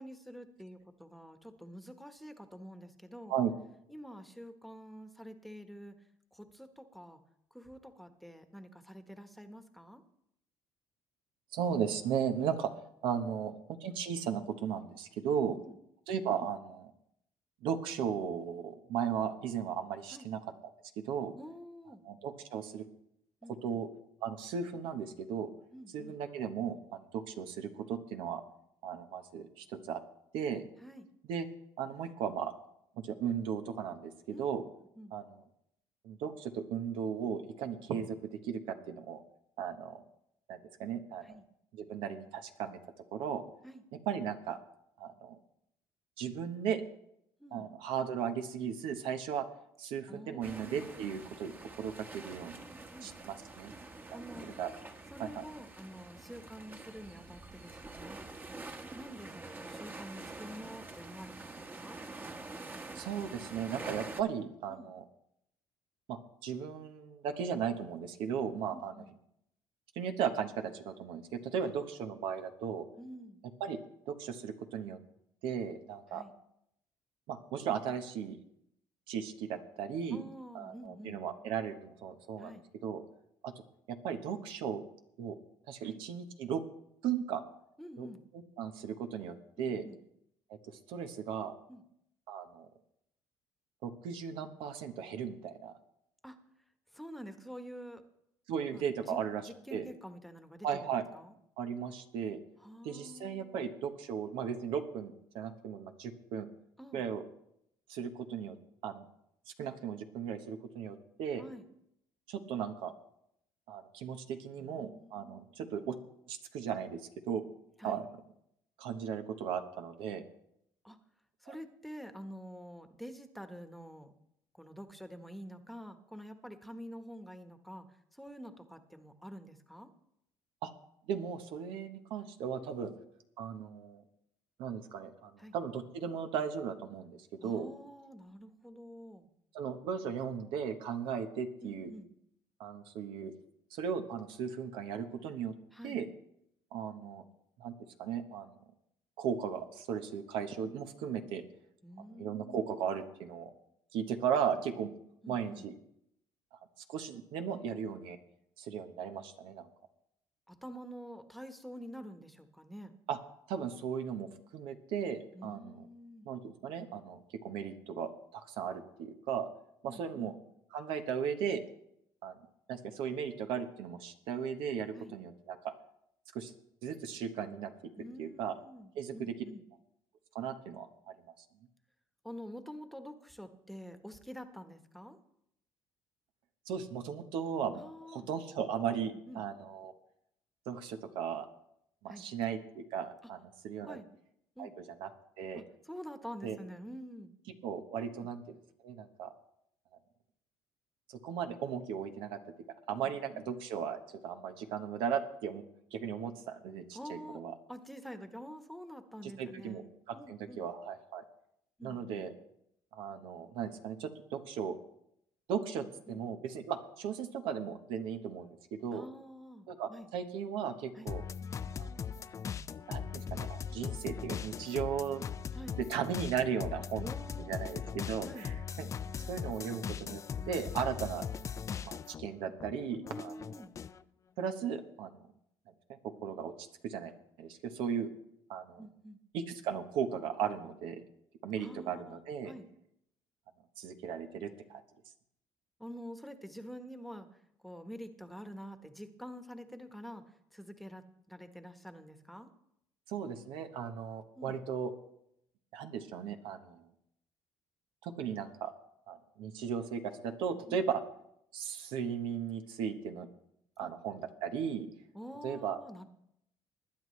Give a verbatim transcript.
にするっていうことがちょっと難しいかと思うんですけど、はい。今習慣されているコツとか工夫とかって何かされてらっしゃいますか？そうですね。なんか、あの、ほんとに小さなことなんですけど、うん。例えば、あの、読書を前は以前はあんまりしはい。てなかったんですけど、あおお。の、読書をするうんうん。ことを、あの、数分なんですけど、うんうん。数分だけでも、あの、読書をすることっていうのは、あの、まず一つあって、はい。で、あの、もう一個は、まあ、もちろん運動とかなんですけうんど、うんうん。あの、読書と運動をいかに継続できるかっていうのも、あの、なんですかね、あの、はい。自分なりに確かめたところ、はい。やっぱりなんか、あの、自分で、うん。あの、ハードルを上げすぎず、最初は数お分でもいいのでっていうことを心がけるようにしてますね。あの、それあの、がそはいはい。れを、あの、習慣にするにあたってですね、なんでそれを習慣に作ろうって思われたんですか？そうですね、なんかやっぱり、あうん。の、ま、自分だけじゃないと思うんですけど、まあ、あの、うんうん。人によっては感じ方違うと思うんですけど、例えば読書の場合だと、うん。やっぱり読書することによって、なんか、はい。ま、もちろん新しい知識だったああ、り、あの、っていううんうん。のは得られるのもそうそうなんはい。ですけど、あとやっぱり読書を確かはい。いちにちにろっぷんかん、6うんうん。分間することによって、うん。えっと、ストレスが、うん。あの、ろくじゅう何パーセント減るみたいな、あ、そうなんですか。そういう、そういうデータがじあるらし実験くて、結果みたいなのが出てるんはいはい、ですか？ありまして、はで、実際やっぱり読書を、ま、別にろっぷんじゃなくても、ま、じゅっぷんあ。うん。ぐらいをすることによあの、少なくてもじゅっぷんぐらいすることによって、はい。ちょっとなんか、あの、気持ち的にも、うん。あの、ちょっと落ち着くじゃないですけど、はい。あの、感じられることがあったので、あ、それって、あの、デジタルのこの読書でもいいのか、このやっぱり紙の本がいいのか、そういうのとかってもあるんですか？あ、でもそれに関しては多分、あの、なんですかね、あの、はい。多分どっちでも大丈夫だと思うんですけあど、あ、なるほど。その文章を読んで考えてっていう、うんうん。あの、そういう、それをあの数分間やることによっはい。て、あの、なんていうんですかね、あの、効果がストレス解消も含めて、うーあの、いろんな効果ん。があるっていうのを聞いてから、結構うんうん。毎日、あの、少しでもやるようにするようになりましたね、なんか。頭の体操になるんでしょうかね？あ、多分そういうのも含めて、うーあの、ん。なんていうんですかね、あの、結構メリットがたくさんあるっていうか、ま、そういうのもうんうん。考えた上で、あの、なんすかね、そういうメリットがあるっていうのも知った上でやるはい。ことによって、なんか、少しずつ習慣になっていうーくっていうか、ん。継続できるうんうん。かなっていうのはありますね。あの、もともと読書ってお好きだったんですか？そうです、もともとはあもうほとんあ。どあまり、うん。あの、読書とか、ま、はい。しないっていうか、あ、あの、するようなはい。うん。タイプじゃなくあ、て、そうだったんでで、すね。うん。結構割となんていうんですかね、なんか、あの、そこまで重きを置いてなかったっていうか、あまりなんか読書はちょっとあんまり時間の無駄だっておも逆に思ってたので、ちっちゃい頃は。ああ、あ、小さい時、ああ、そうだったんで小さい時もすね。学生の時は、うんうん。はいはい。うん。なので、あの、なんですかね、ちょっと読書読書っつっても別に、ま、小説とかでも全然いいと思うんですけあど、なんかあ、はい。最近は結はい。構、あの、なんていうんですかね、人生っていうか日常はい。でためになるような本おじゃないですけど、なんかはい。そういうのを読むことによって、新たな、まあ、知見だったり、うあの、ん。プラス、あの、なんですかね、心が落ち着くじゃないですけど、そういう、あの、うんうん。いくつかの効果があるので、てかメリットがあるのああ、はで、い。あの、続けられてるって感じです。あの、それって自分にも、こう、メリットがあるなって実感されてるから、続けらられてらっしゃるんですか？そうですね、あの、うん。割と、なんでしょうね、あの、特になんか、あの、日常生活だと、例えば、睡眠についての、あの、あ、本だったり、例えば、ああ、な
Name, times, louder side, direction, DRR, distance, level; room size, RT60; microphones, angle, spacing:
voice 1, 0.0-3.3 3.9-6.0 6.3-7.2 7.5-10.0 15.3-15.8 20.1-20.3 21.4-22.0 23.4-23.8 25.7-26.2 30.8-31.1 34.3-34.4 35.0-35.1 41.2-41.4 43.6-43.8 47.4-47.7 50.1-51.1 52.6-53.1 54.1-54.6 55.1-58.2 58.9-62.0 64.7-64.9 68.7-69.1 71.6-71.7 73.0-73.4 76.1-76.3 80.1-81.2 82.4-82.6 85.8-86.0 87.8-88.2 88.9-89.0 89.6-90.0 91.7-91.8 96.2-96.4 96.9-98.0 98.7-101.3 102.6-103.7 106.8-107.0 111.4-111.6 114.6-115.4 117.8-118.0 120.8-121.0 121.4-124.1 124.6-129.9 132.6-132.9 135.4-135.5 137.4-139.3 141.6-142.1 145.7-146.0 151.8-152.7 155.2-155.7 160.5-162.9 165.3-166.3 169.9-170.3 174.9-175.1 178.0-179.6 182.2-185.2 187.7-188.3 189.0-189.4 192.1-192.2 193.8-194.1 194.6-194.8 195.5-197.3 198.1-198.3 202.9-203.5 206.9-210.7 211.8-212.3 215.7-216.2 218.9-220.1 220.9-221.1 225.5-225.8 227.0-227.9 228.2-228.5 233.0-233.7 238.8-239.2 241.6-242.2 242.4-242.7 245.8-252.5 254.3-254.6 260.4-260.8 263.8-263.9 265.1-266.1, equal, ahead, 7 dB, 1.3 m, -48 dB
voice 2, 11.5-12.7 13.0-13.5 13.8-15.6 16.1-16.9 17.6-20.4 21.0-21.3 22.0-22.8 23.5-23.9 24.2-25.5 25.9-28.4 28.8-30.0 30.3-30.6 31.3-31.5 31.8-32.5 33.0-34.6 35.1-35.2 36.0-39.2 39.6-40.0 40.5-41.3 41.7-42.8 43.1-43.4 44.1-44.6 45.0-45.4 46.2-46.8 47.5-49.4 49.8-52.6 53.0-53.7 54.6-54.7 55.2-55.4 62.9-65.0 66.1-69.0 69.9-72.9 73.6-73.8 74.1-75.0 75.4-76.2 77.3-78.4 79.1-80.2 80.5-82.5 82.8-83.0 83.4-83.5 83.9-84.8 85.2-85.4 85.7-86.6 87.0-87.4 88.0-88.1 88.3-89.8 90.7-91.5 92.3-92.7 93.8-95.8 98.5-99.4 99.7-99.8 100.6-101.0 101.6-102.4 102.8-106.5 106.9-107.2 107.9-108.6 108.8-109.1 109.6-111.4 112.3-112.9 113.7-116.0 116.3-117.4 117.8-118.1 118.8-120.2 121.5-121.6 130.6-130.7 131.1-132.9 133.4-134.0 134.6-137.7 139.5-141.9 142.6-143.3 143.7-145.5 145.8-146.1 146.7-147.2 147.6-147.7 148.0-148.5 149.2-151.4 152.1-153.5 153.9-154.9 155.3-155.7 156.9-158.2 158.6-159.7 163.1-163.2 163.5-164.3 164.5-165.9 166.2-169.5 169.8-170.3 170.7-171.6 172.2-172.4 172.7-175.7 176.3-176.5 176.8-177.7 178.2-178.6 178.9-179.4 180.3-180.9 186.7-187.8 188.1-189.9 190.7-191.5 192.0-194.0 194.6-194.7 195.0-195.1 195.4-195.6 196.4-196.6 197.6-198.6 198.8-199.3 201.2-202.4 202.9-205.6 205.9-207.5 209.2-211.2 211.8-212.3 212.9-214.8 215.5-219.0 219.7-221.2 221.8-221.9 222.9-225.2 225.8-227.1 227.5-228.9 229.2-231.2 231.8-233.3 234.4-235.2 236.2-237.1 237.4-238.1 238.5-238.8 239.3-241.0 241.4-242.5 243.8-244.8 253.1-254.9 255.7-256.8 258.0-258.7 259.1-261.0 261.5-263.3 263.8-264.9 265.4-265.8, right 7 dB, 80° right, 7 dB, 1.2 m, -36 dB
sound 1, 50.4-64.2, right 2 dB, 25° right, 1.3 m, -47 dB
sound 2, 221.1-232.3 232.6-234.0, left 7 dB, 35° left, 0.5 m, -40 dB
20.5 x 9.6 x 3.2 m, 0.74 s
supercardioid pair, 90°, 9 cm